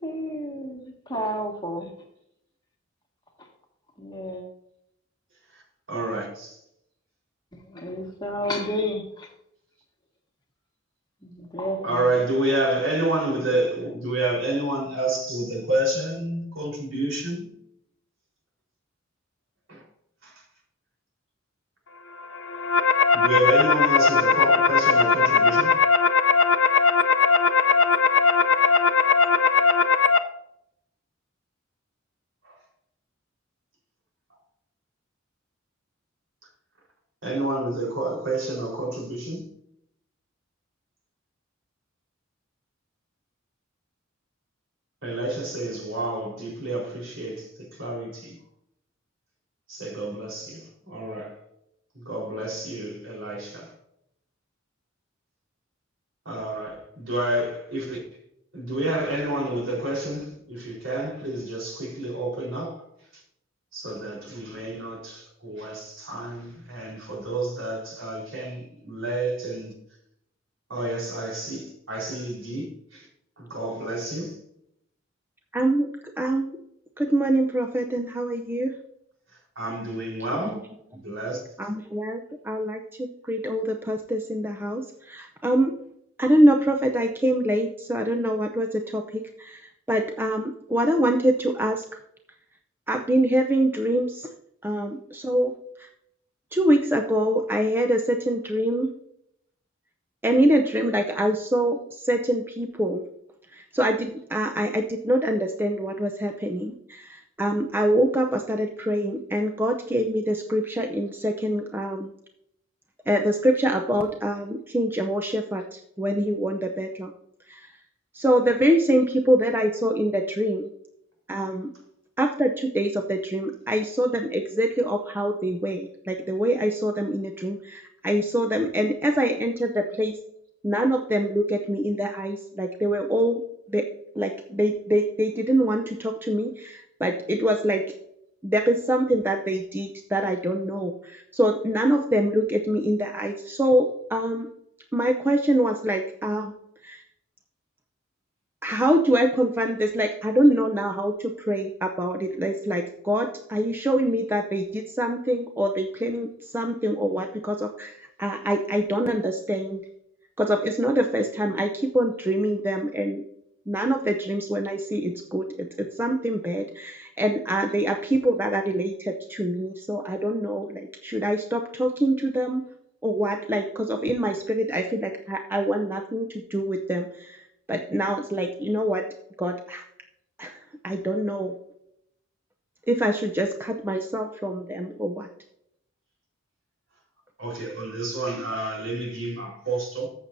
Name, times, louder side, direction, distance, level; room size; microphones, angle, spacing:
voice 1, 0.0-0.8 1.1-1.9 4.0-4.5 7.5-9.3 11.5-12.1, equal, 20° left, 1.8 m, -30 dB
voice 2, 5.9-6.3 11.8-17.5 19.7-19.8 20.2-20.3 23.1-25.7 32.4-32.6 37.2-39.5 45.0-48.4 49.7-51.4 51.9-53.7 56.3-58.0 58.5-62.8 63.1-63.2 63.7-69.7 70.7-72.7 72.9-73.1 73.4-74.4 79.6-80.5 80.9-81.4 187.4-190.1, right 1 dB, 75° right, 4.2 m, -29 dB
sound 1, 22.3-30.2, left 5 dB, 70° left, 0.6 m, -19 dB
voice 3, 75.5-75.9 76.2-76.5 77.0-78.7 81.6-85.7 86.2-89.6 89.9-91.8 92.9-94.3 94.6-95.5 95.8-95.9 96.5-98.9 100.2-103.0 103.5-112.1 113.1-117.1 117.5-117.7 118.1-120.7 121.3-121.7 122.2-130.1 130.6-133.4 133.7-133.8 134.1-137.8 138.4-144.5 144.9-146.5 146.8-147.0 148.6-159.8 160.4-163.2 163.7-172.6 173.0-179.0 179.4-179.8 180.4-181.5 182.9-185.3, right 1 dB, 10° right, 0.6 m, -25 dB
14.5 x 6.9 x 2.7 m
head